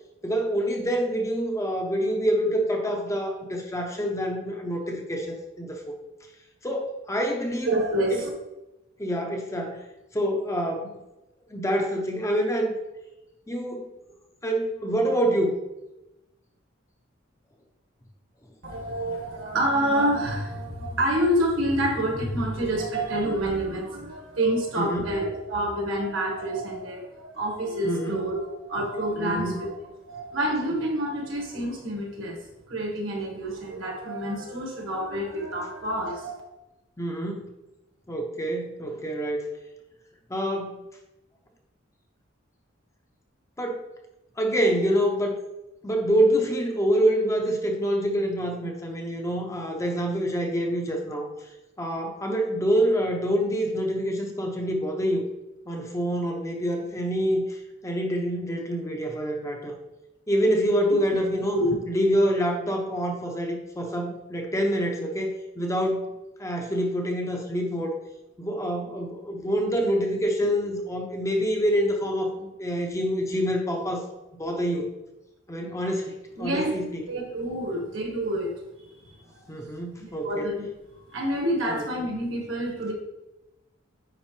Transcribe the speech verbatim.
because only then will you uh, will you be able to cut off the distractions and notifications in the phone. So I believe Yes, it's, yes. yeah, it's uh, so uh, that's the thing. I mean, and you, and what about you? Uh, I also feel that world technology respected human limits. Things stopped Mm-hmm. death, or when batteries ended, offices Mm-hmm. closed, or programs Mm-hmm. finished. While new technology seems limitless, creating an illusion that humans too should operate without pause. Mm-hmm. Okay, okay, right. Uh, but again, you know, but but don't you feel overwhelmed by this technological advancements? I mean, you know, uh, the example which I gave you just now. Uh, I mean, don't uh, don't these notifications constantly bother you on phone or maybe on any any digital, digital media for that matter? Even if you were to kind of, you know, leave your laptop on for say, for some like ten minutes, okay, without actually putting it on sleep mode, w- uh, uh, won't the notifications or maybe even in the form of uh, Gmail, Gmail pop-ups bother you? I mean, honestly, Yes, honestly speaking. they do. They do it. Mm-hmm. They Okay. bother me. And maybe that's why Okay. many people today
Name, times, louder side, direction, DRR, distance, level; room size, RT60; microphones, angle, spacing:
voice 1, 0.2-6.0 6.6-7.7 8.1-8.2 9.0-9.8 10.1-10.9 11.5-12.7 13.5-13.8 14.4-15.6 24.8-25.0 27.8-28.3 29.2-29.6 37.0-37.5 38.1-39.5 40.3-40.8 43.6-43.9 44.4-45.4 45.8-51.3 51.8-55.2 55.7-59.8 60.3-61.6 61.9-66.1 66.4-68.0 68.4-74.1 74.3-74.9 75.5-76.1 76.4-77.0 79.5-80.5 81.7-81.8, equal, 15° left, 2 dB, 0.6 m, -26 dB
voice 2, 7.6-8.3 18.6-29.8 30.1-32.4 32.7-36.4 61.5-61.8 76.4-76.7 77.1-78.5 79.1-79.4 80.0-80.7 81.0-82.9, right 1 dB, 75° right, 0 dB, 1.4 m, -28 dB
9.8 x 3.6 x 3.1 m, 0.99 s
head